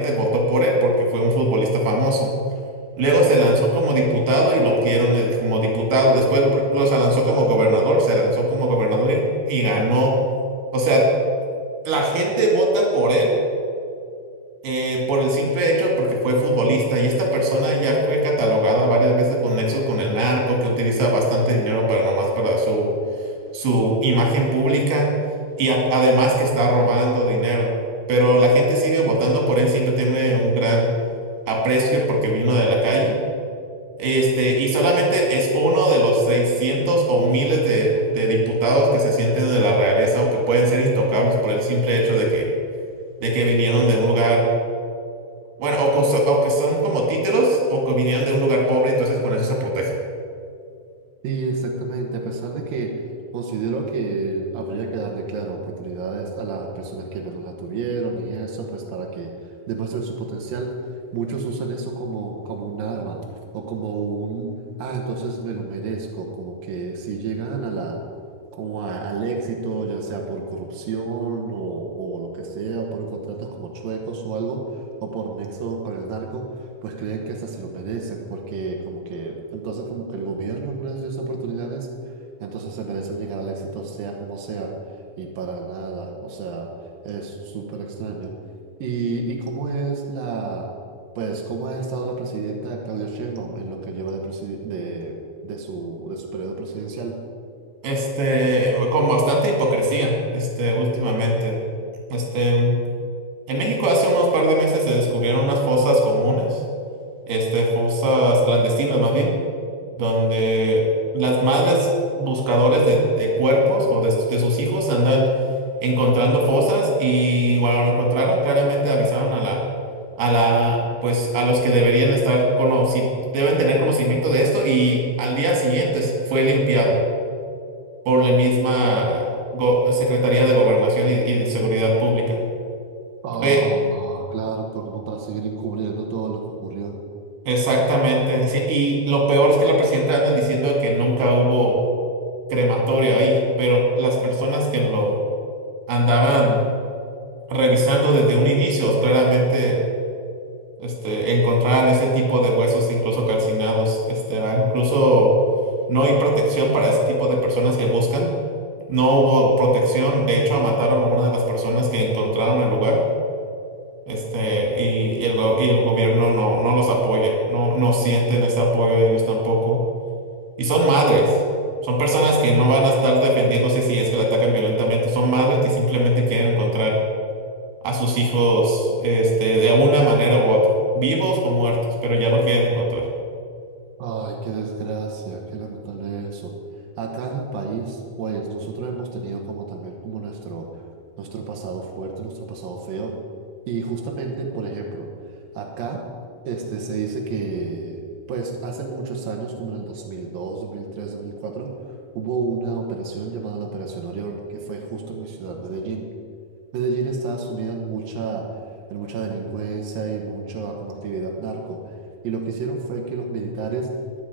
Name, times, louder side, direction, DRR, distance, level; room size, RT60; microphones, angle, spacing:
voice 1, 0.0-2.3 3.0-9.2 9.5-10.1 10.7-11.0 11.9-13.3 14.6-22.9 23.5-25.1 25.6-27.7 28.1-30.9 31.5-33.2 34.0-42.5 43.2-44.5 45.6-49.9 97.8-101.6 102.1-102.8 103.5-106.6 107.3-109.3 110.0-111.9 112.2-115.3 115.8-119.6 120.2-127.0 128.1-132.4 133.4-133.6 137.5-141.8 142.5-145.1 145.9-146.6 147.5-149.9 150.8-155.3 155.9-158.3 158.9-163.0 164.1-169.8 170.6-171.4 171.8-177.0 177.8-180.6 180.9-183.1, right 1 dB, 90° right, 0 dB, 4.2 m, -19 dB
voice 2, 51.2-52.9 53.3-63.2 63.5-64.5 64.8-68.0 68.5-82.1 82.4-84.7 85.2-86.7 87.0-88.3 88.8-90.7 91.2-95.1 95.4-97.2 133.2-137.0 184.0-186.5 187.0-190.7 191.2-193.1 193.7-195.1 195.5-196.0 196.4-206.0 206.7-208.4 208.9-211.8 212.2-213.9, right 4 dB, 70° right, 0 dB, 2.9 m, -29 dB
15.0 x 10.5 x 5.0 m, 2.3 s
omnidirectional pair, 4.4 m